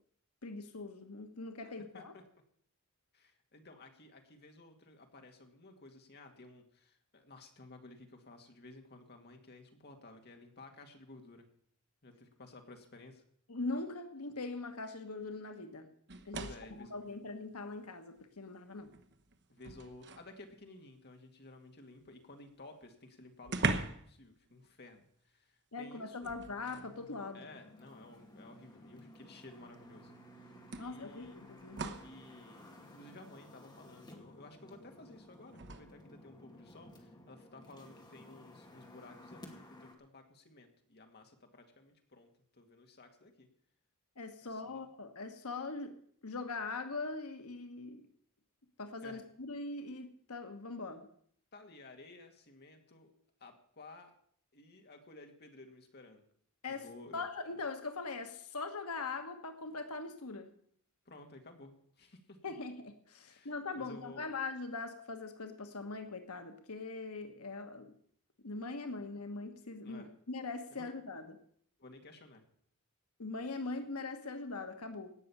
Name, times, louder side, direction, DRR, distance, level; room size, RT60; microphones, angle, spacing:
voice 1, 0.4-2.1 13.5-15.9 16.2-16.5 16.8-18.9 25.7-27.5 30.8-32.0 44.2-46.0 46.2-48.0 48.8-51.1 56.6-56.8 57.1-60.5 62.4-67.9 68.4-71.4 73.2-75.1, left 3 dB, 85° left, 7 dB, 1.3 m, -41 dB
voice 2, 1.6-2.2 3.1-11.5 12.0-13.2 16.3-17.2 19.5-26.3 27.3-30.1 30.4-31.4 32.0-43.5 44.4-44.9 49.0-49.2 51.5-53.1 53.4-54.1 54.5-56.2 56.7-57.2 61.1-62.5 63.2-64.3 69.8-70.1 70.7-71.0 71.8-72.4, left 2 dB, 50° left, 4 dB, 2.3 m, -55 dB
sound 1, 16.1-16.8 18.2-18.3 18.8-20.4 22.4-22.5 22.8-22.9 23.4-24.2 24.5-24.7 26.2-27.0 28.1-28.2 29.7-29.8 30.7-32.2 35.5-35.8, right 4 dB, 55° right, 1.2 m, -39 dB
sound 2, 26.5-39.9, left 1 dB, 20° left, 2.4 m, -56 dB
18.0 x 6.6 x 8.7 m, 0.63 s
head